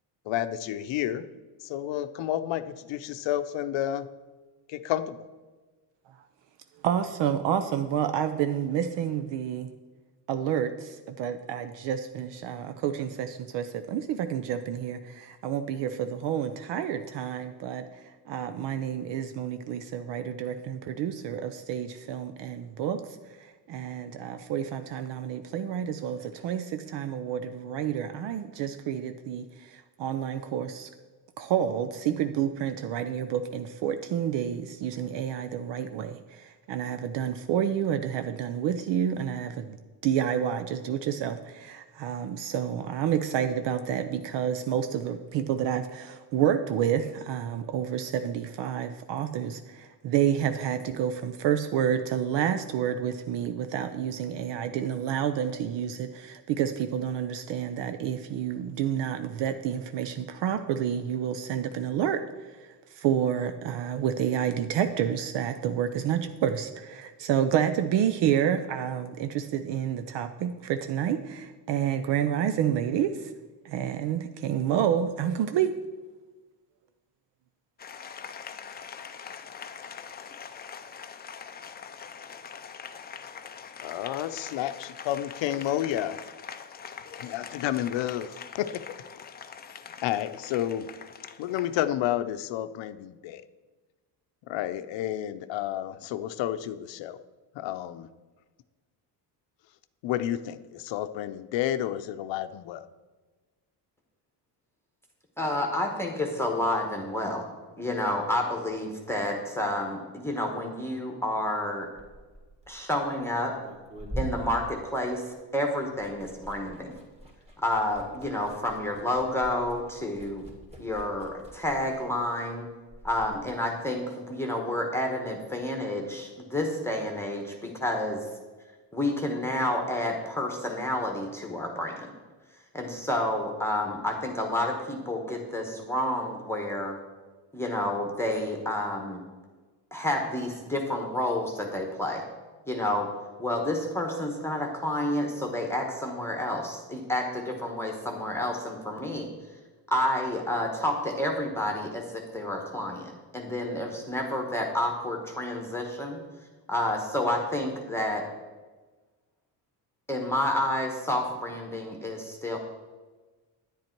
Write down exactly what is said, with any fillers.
Glad that you're here. So uh, come off mic, introduce yourself, and uh, get comfortable. Awesome, awesome. Well, I've been missing the alerts, but I just finished uh, a coaching session, so I said, let me see if I can jump in here. I won't be here for the whole entire time, but uh, my name is Monique Lisa, writer, director, and producer of stage, film, and books, and uh, forty-five time nominated playwright, as well as a twenty-six time awarded writer. I just created the online course called Secret Blueprint to Writing Your Book in fourteen days using A I the right way. And I have it done for you, I have it done with you, and I have a D I Y, just do it yourself. Um, so I'm excited about that because most of the people that I've worked with, um, over seventy-five authors, they have had to go from first word to last word with me without using A I. I didn't allow them to use it because people don't understand that if you do not vet the information properly, you will send up an alert for uh, with A I detectors that the work is not yours. So glad to be here. I'm interested in the topic for tonight. And Grand Rising, ladies, and King Mo, I'm complete. Oh, snap, she called me King Mo, yeah. Yeah, I think I'm in love. All right, so we're going to be talking about this soft landing debt, right? And uh, so we'll start with you, Michelle. Um, what do you think? Is soft landing dead or is it alive and well? Uh, I think it's alive and well. You know, I believe that, um, you know, when you are showing up in the marketplace, everything is branding. Uh, you know, from your logo to your tagline. Um, and I think, you know, we're at an advantage this day and age because we can now add personality to our brand. And so um, I think a lot of people get this wrong where, you know, they um, have these different roles that they play. You know, well, this person's not a client, so they act somewhere else. They act a different way somewhere else. And for me, I uh, talk to everybody as if they're a client. And then there's never that awkward transition. Uh, so I think that in my eyes, soft branding is still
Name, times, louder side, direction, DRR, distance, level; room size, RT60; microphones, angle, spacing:
voice 1, 0.3-1.3 1.6-4.1 4.7-5.2 83.8-86.2 87.2-89.0 89.7-90.9 91.4-93.4 94.5-97.2 97.5-98.1 100.0-102.8, left 12 dB, 85° left, 12 dB, 0.7 m, -30 dB
voice 2, 6.8-9.7 10.3-30.9 31.4-39.8 40.0-73.3 73.6-75.7, right 9 dB, 75° right, 9 dB, 0.7 m, -29 dB
Applause, 77.8-91.8, left 7 dB, 25° left, 0.4 m, -43 dB
voice 3, 105.4-107.4 107.8-111.9 112.7-113.5 114.2-117.0 117.6-120.4 120.8-122.7 123.0-128.3 128.9-132.1 132.7-137.0 137.5-139.2 139.9-142.2 142.7-143.1 143.4-149.3 149.9-156.2 156.7-158.2 160.1-162.6, left 1 dB, 5° left, 2 dB, 1.1 m, -30 dB
Liquid, 111.8-115.5 115.8-123.4, right 1 dB, 15° right, 2.0 m, -43 dB
10.5 x 10.0 x 4.5 m, 1.3 s
cardioid pair, 165°, 43 cm